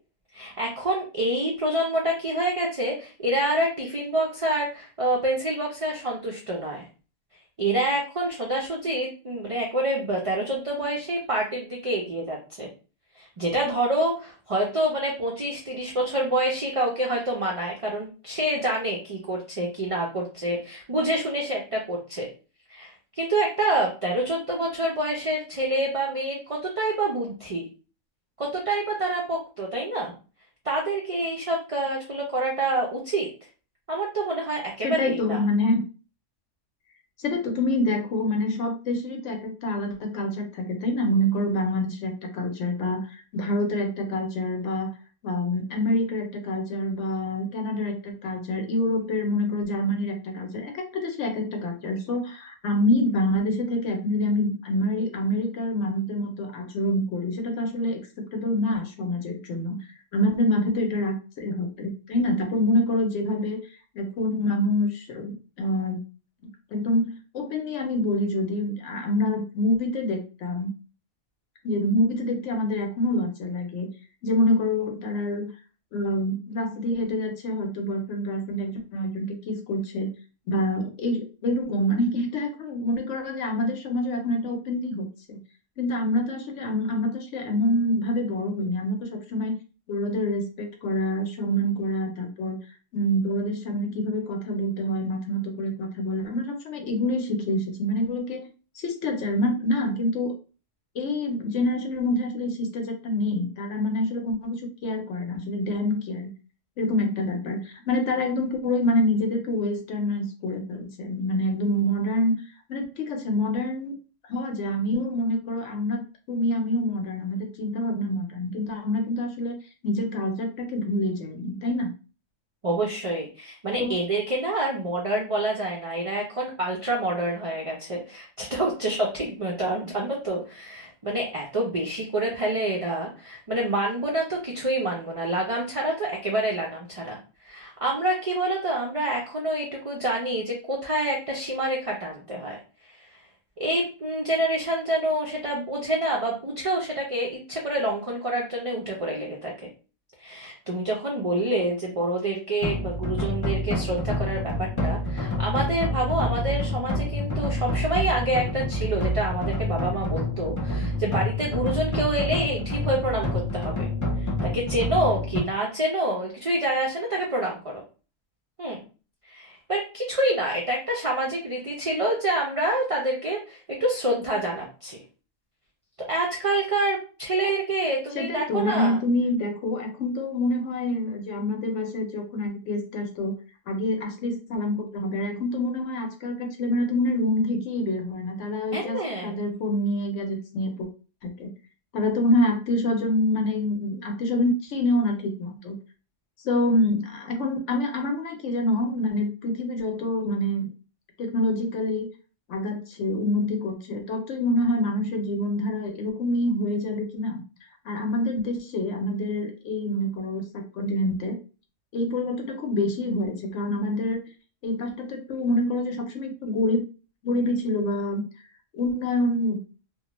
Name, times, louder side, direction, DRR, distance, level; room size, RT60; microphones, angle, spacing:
voice 1, 0.3-6.8 7.6-12.7 13.2-22.3 22.7-27.7 28.4-30.1 30.6-33.3 33.9-35.4 122.6-137.2 137.5-142.6 143.0-143.2 143.6-149.5 150.2-163.9 164.4-167.8 168.6-168.8 169.2-175.0 176.1-179.0 188.7-189.4, right 1 dB, 60° right, -2 dB, 0.3 m, -27 dB
voice 2, 34.8-35.8 37.2-44.9 45.2-66.0 66.4-70.7 71.6-73.9 74.2-75.5 75.9-80.1 80.5-85.4 85.8-89.5 89.9-92.6 92.9-98.5 98.7-100.4 100.9-106.3 106.8-114.0 114.3-116.0 116.3-119.6 119.8-121.9 123.8-123.9 178.1-183.3 183.7-190.9 191.2-191.5 191.9-195.8 196.4-200.7 201.2-202.1 202.5-207.4 207.8-211.4 211.9-214.2 214.6-216.8 217.2-218.5 218.7-219.6, left 1 dB, 70° left, 4 dB, 0.9 m, -26 dB
sound 1, 152.6-165.4, left 1 dB, 15° left, 0.8 m, -28 dB
2.4 x 2.2 x 2.9 m, 0.34 s
omnidirectional pair, 1.3 m